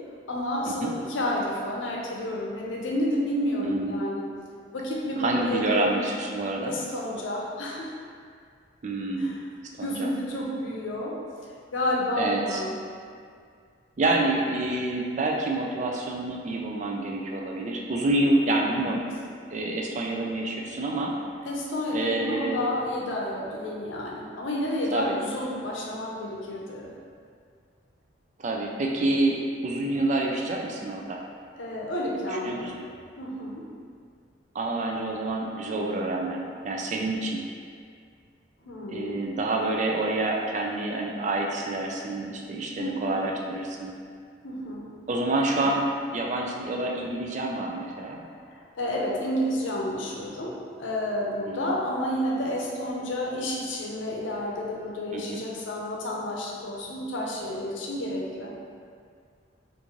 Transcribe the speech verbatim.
Ama aslında iki aydır falan erteliyorum ve nedeni de bilmiyorum yani. Vakit mi Hangi dili bulamıyorum, öğrenmek istiyorsun bu arada? İstonca. Hımm, İstonca. Gözümde çok büyüyor. Galiba Evet. ondan. Yani, eee, belki motivasyonunu iyi bulman gerekiyor olabilir. Uzun yıl yani bilmiyorum, eee, Estonya'da mı yaşıyorsun ama, Estonya'dayım ama eee daha yedi ay oldu, yeni yani. Ama yine de yedi ay Tabii. uzun, başlamam gerekirdi. Tabii. Peki, uzun yıllar yaşayacak mısın orada? Eee, öyle Düşünüyor planlıyorum. musun? Hı hı. Ama bence o zaman güzel olur öğrenmen. Yani senin için. Hımm. Eee, daha böyle oraya kendine, hani, ait hissedersin, işte, Hı işlerini hı. kolaylaştırırsın. Hı hı. O zaman şu an yabancı dil olarak İngilizcen var mesela. Eee, evet, İngilizce anlaşıyorum, eee, Hı burada hı. ama yine de Estonca iş için ve ileride de burada Hı hı. yaşayacaksam vatandaşlık olsun, bu tarz şeyler için gerekli.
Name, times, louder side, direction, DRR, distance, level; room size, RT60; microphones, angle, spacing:
voice 1, 0.3-4.3 4.7-6.0 6.6-7.9 9.2-9.4 9.8-11.1 11.7-12.7 18.7-18.9 21.5-26.9 31.6-32.8 33.2-33.6 38.6-39.3 42.8-43.3 44.4-44.9 45.6-45.7 48.5-58.5, left 1 dB, 85° left, -3 dB, 0.6 m, -30 dB
voice 2, 3.6-4.1 5.2-6.8 8.8-9.4 9.8-10.1 12.2-12.6 14.0-19.1 19.5-21.2 21.9-22.6 24.9-25.2 28.4-31.2 32.4-32.7 34.5-37.4 38.9-43.9 45.1-48.2 51.5-51.8 55.1-55.4, right 2 dB, 40° right, 0 dB, 0.3 m, -28 dB
3.6 x 2.6 x 3.0 m, 2.1 s
head